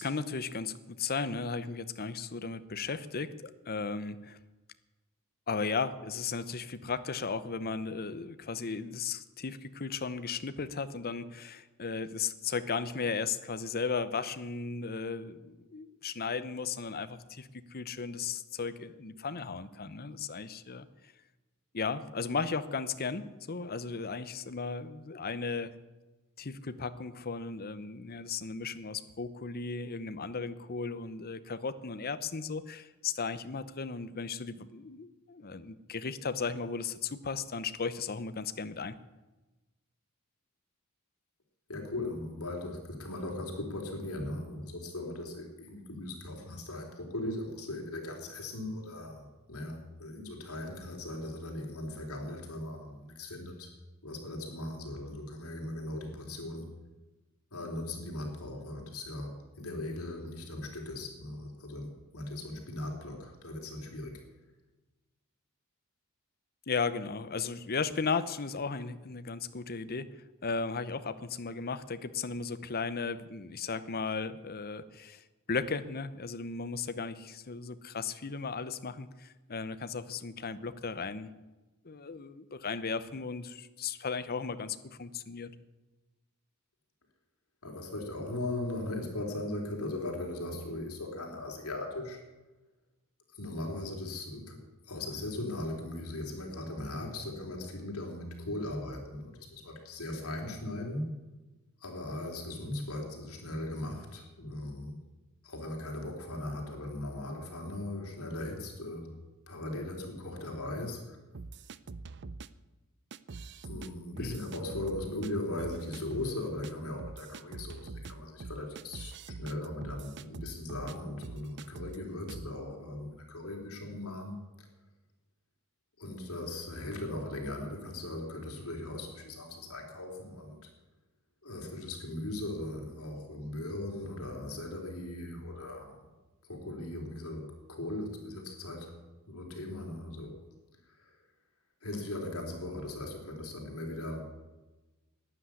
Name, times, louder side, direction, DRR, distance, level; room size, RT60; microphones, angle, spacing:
voice 1, 0.0-4.4 5.5-20.9 21.7-25.7 26.4-39.0 66.7-81.3 81.8-85.5 114.2-114.4, left 5 dB, 45° left, 12 dB, 0.8 m, -36 dB
voice 2, 41.7-53.7 54.0-56.7 57.5-64.2 87.6-92.2 93.3-101.1 101.8-105.0 105.4-109.1 109.5-111.2 113.6-124.4 126.0-130.6 131.4-136.0 136.4-139.0 139.3-140.4 140.9-141.2 141.8-144.3, left 1 dB, 80° left, 1 dB, 3.8 m, -39 dB
sound 1, 111.3-112.5 113.1-113.9 114.2-115.3 115.6-116.3 116.6-116.7 117.0-121.0 121.2-122.0 122.3-122.5, right 4 dB, 55° right, 0.6 m, -44 dB
12.0 x 10.5 x 9.5 m, 1.1 s
head